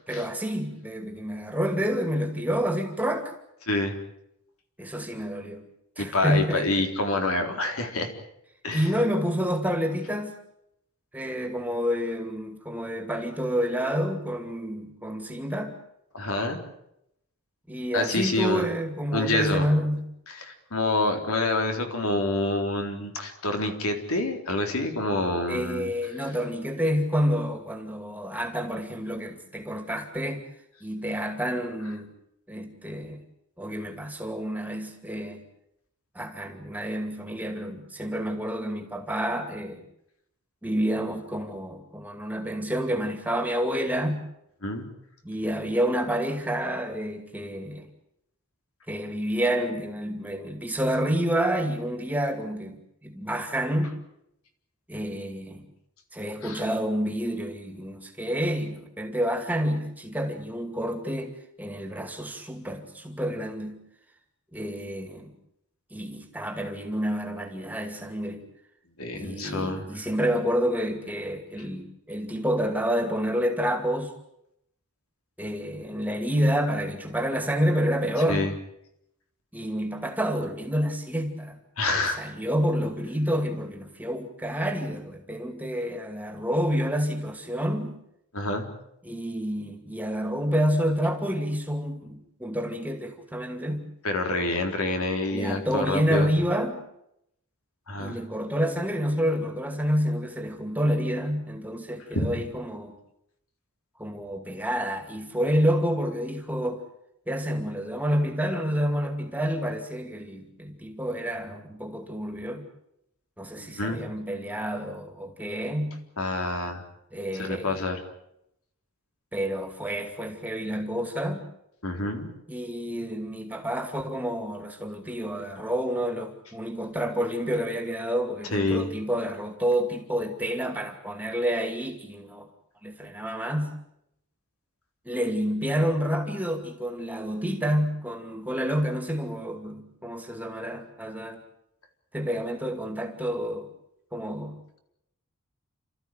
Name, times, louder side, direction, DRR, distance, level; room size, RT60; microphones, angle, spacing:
voice 1, 0.0-3.3 4.8-5.6 6.0-6.7 8.7-10.4 11.1-15.7 17.7-20.1 25.5-30.5 30.8-32.1 32.5-33.2 33.6-35.4 36.1-39.8 40.6-44.3 45.2-47.9 48.9-54.0 54.9-55.6 56.1-63.8 64.5-65.3 65.9-68.4 69.1-74.1 75.4-78.5 79.5-81.6 82.2-88.0 89.0-93.9 95.3-96.8 98.0-102.9 104.0-106.8 107.3-112.7 113.4-116.0 117.1-117.7 119.3-121.4 122.5-132.5 132.8-133.7 135.1-141.4 142.1-143.7 144.1-144.6, equal, 5° right, 6 dB, 2.3 m, -29 dB
voice 2, 3.7-4.0 6.0-8.1 8.6-8.8 16.1-16.6 17.9-18.7 19.1-19.7 20.3-25.9 44.6-44.9 56.4-56.6 69.0-69.8 78.3-78.5 81.8-82.2 88.3-88.7 94.0-96.3 97.9-98.2 102.2-102.3 113.6-114.0 116.2-116.8 117.4-118.0 121.8-122.3 128.5-128.9, left 2 dB, 80° left, 5 dB, 3.9 m, -27 dB
30.0 x 14.0 x 9.3 m, 0.79 s
head